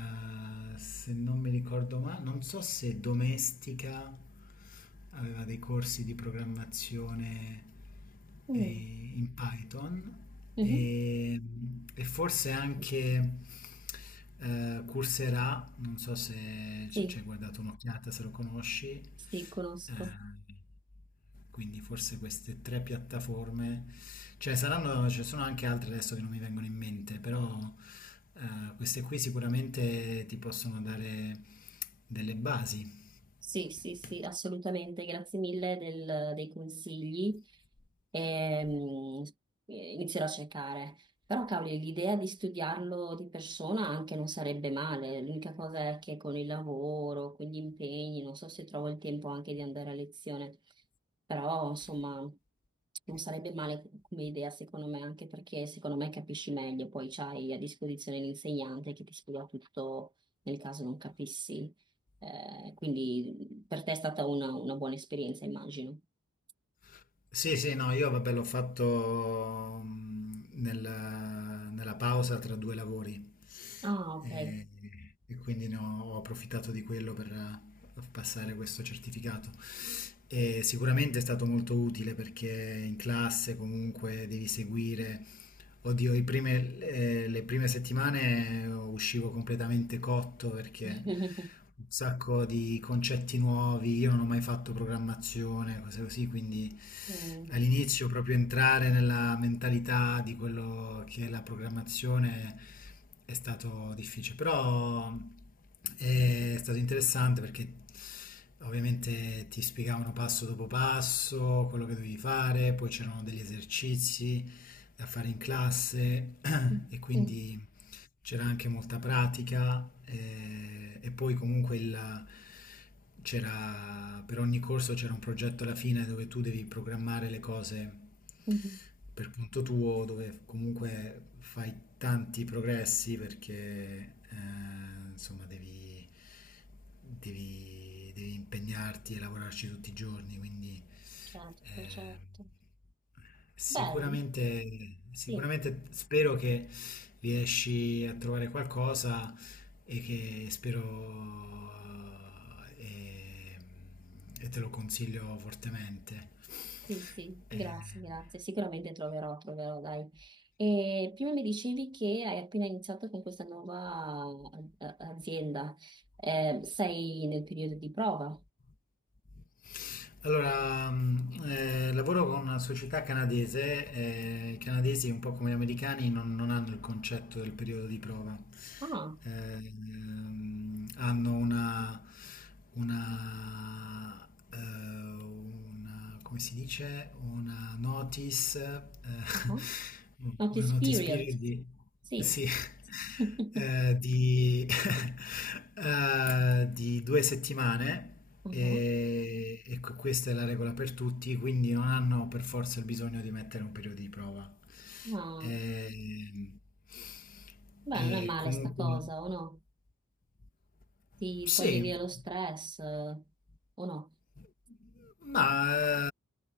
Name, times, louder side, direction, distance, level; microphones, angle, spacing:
voice 1, 0.0-19.5 19.9-20.4 21.5-33.2 34.0-34.2 66.8-67.0 67.3-73.9 74.2-74.7 74.9-91.5 91.8-103.0 103.3-105.4 105.8-122.9 123.2-128.1 128.4-128.5 129.2-136.6 137.0-142.2 143.2-157.2 157.5-158.0 169.6-178.9 179.2-191.8 192.2-193.2 193.6-198.2 198.5-205.1 205.4-206.6 206.9-209.1 211.5-212.0 214.4-216.1, left 4 dB, 40° left, 0.9 m, -34 dB
voice 2, 8.5-8.8 10.6-10.9 12.8-12.9 16.9-17.2 19.3-20.2 33.4-37.4 38.1-39.3 39.7-41.0 41.3-50.6 51.3-52.4 53.1-60.1 60.5-61.7 62.2-66.0 73.8-74.7 90.8-91.5 97.1-97.5 116.7-116.8 117.1-117.4 128.5-128.8 141.3-142.5 143.7-144.2 145.3-145.5 156.9-168.4 178.8-179.3 189.3-189.7 190.4-191.3 192.1-192.4 193.2-193.7 198.4-198.8 205.0-205.6 207.9-209.6 211.2-213.2 213.8-214.1, right 2 dB, 20° right, 1.1 m, -36 dB
head